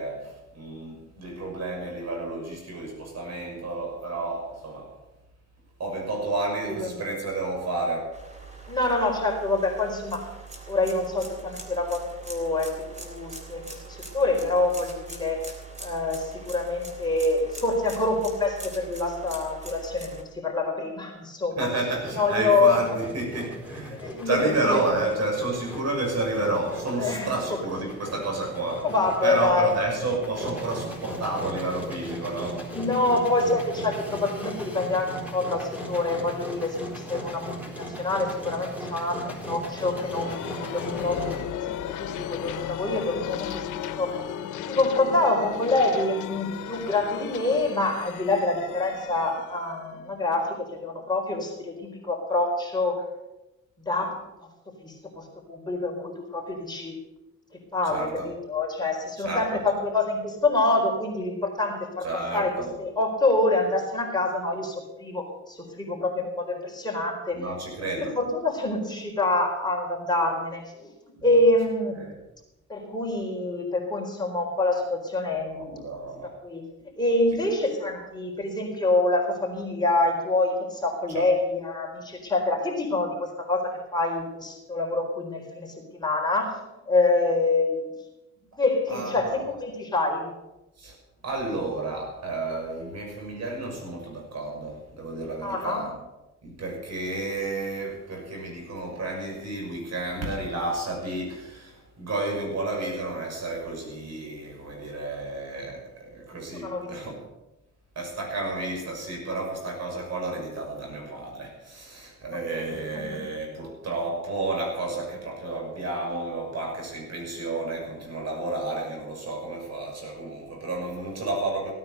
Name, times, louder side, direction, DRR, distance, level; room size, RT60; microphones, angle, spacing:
voice 1, 0.0-4.9 5.8-8.1 21.6-28.9 29.2-32.7 57.9-58.3 59.2-59.6 62.0-62.7 67.3-68.1 72.0-72.2 75.5-76.3 81.1-81.3 88.9-89.5 90.8-91.0 91.2-95.9 96.4-107.2 107.9-121.7, right 2 dB, 60° right, 1 dB, 6.3 m, -31 dB
sound 1, 8.1-20.2, right 3 dB, 25° right, 3.4 m, -42 dB
voice 2, 8.7-10.3 10.7-15.5 15.8-21.7 22.1-23.0 23.9-24.8 27.0-27.6 28.8-29.7 32.7-40.3 40.6-43.7 44.0-44.2 44.7-53.0 53.9-54.2 54.7-57.0 57.7-62.1 62.3-62.5 62.8-67.4 67.8-70.9 71.2-72.0 72.7-75.8 76.4-76.6 77.0-86.6 86.9-87.8 88.6-90.3 95.4-95.9 106.5-106.9 112.5-113.2, left 2 dB, 15° left, -1 dB, 4.2 m, -26 dB
Engine, 22.0-41.4, equal, 5° right, 4.2 m, -38 dB
sound 2, 39.3-50.8, left 10 dB, 80° left, 1.0 m, -36 dB
16.5 x 9.7 x 6.8 m, 0.97 s
cardioid pair, 90°, 30 cm